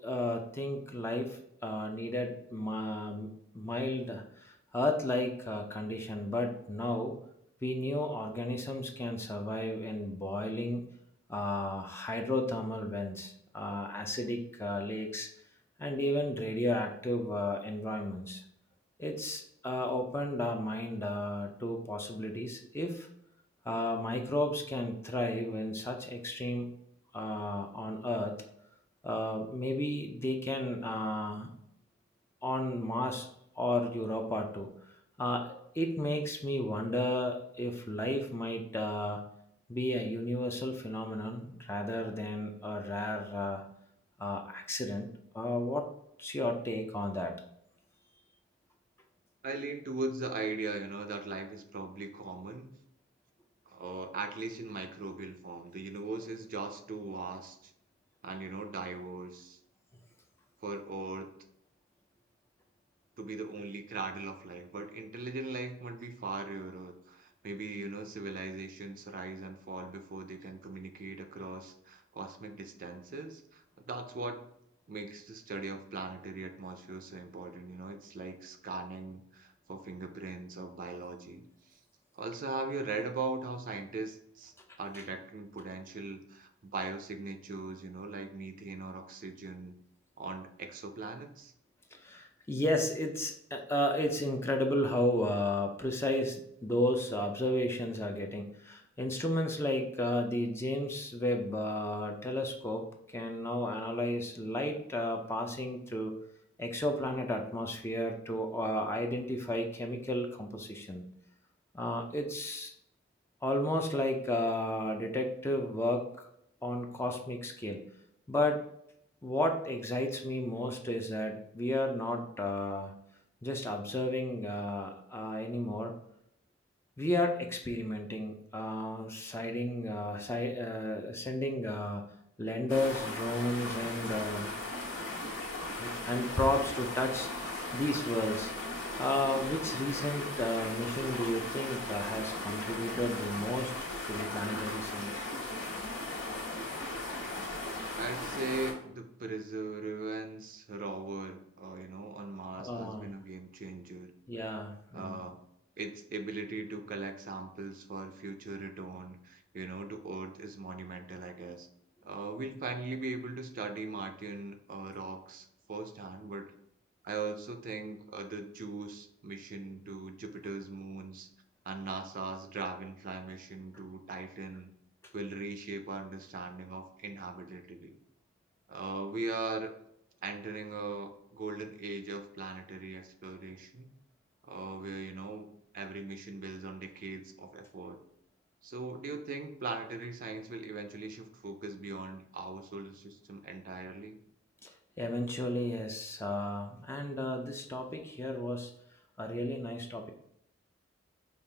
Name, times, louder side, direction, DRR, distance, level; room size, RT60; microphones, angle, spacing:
voice 1, 0.0-7.1 7.6-10.8 11.3-15.3 15.8-18.4 19.0-23.1 23.6-26.7 27.1-28.4 29.0-31.5 32.4-33.3 33.6-34.7 35.2-35.5 35.7-39.2 39.7-43.6 44.2-45.1 45.3-45.8 46.2-47.3 84.9-85.0 91.9-106.1 106.6-111.1 111.7-112.7 113.4-116.0 116.6-117.8 118.3-118.6 119.2-122.9 123.4-125.9 127.0-132.0 132.4-134.5 135.8-138.5 139.0-143.7 144.0-145.3 152.6-153.1 154.3-155.2 194.6-198.7 199.2-200.1, left 1 dB, 15° left, 3 dB, 0.4 m, -33 dB
voice 2, 49.4-52.7 53.7-57.7 58.2-59.6 60.6-61.3 63.2-74.4 74.9-81.4 82.1-84.5 84.8-89.7 90.2-91.5 148.0-154.1 154.9-155.4 155.8-161.7 162.0-166.5 167.0-171.3 171.7-174.7 175.1-178.0 178.7-179.7 180.2-183.9 184.4-185.5 185.7-188.0 188.6-194.2, right 3 dB, 45° right, 6 dB, 0.4 m, -40 dB
sound 1, 132.7-148.7, left 2 dB, 75° left, 1.6 m, -37 dB
5.3 x 2.4 x 3.3 m, 0.74 s
head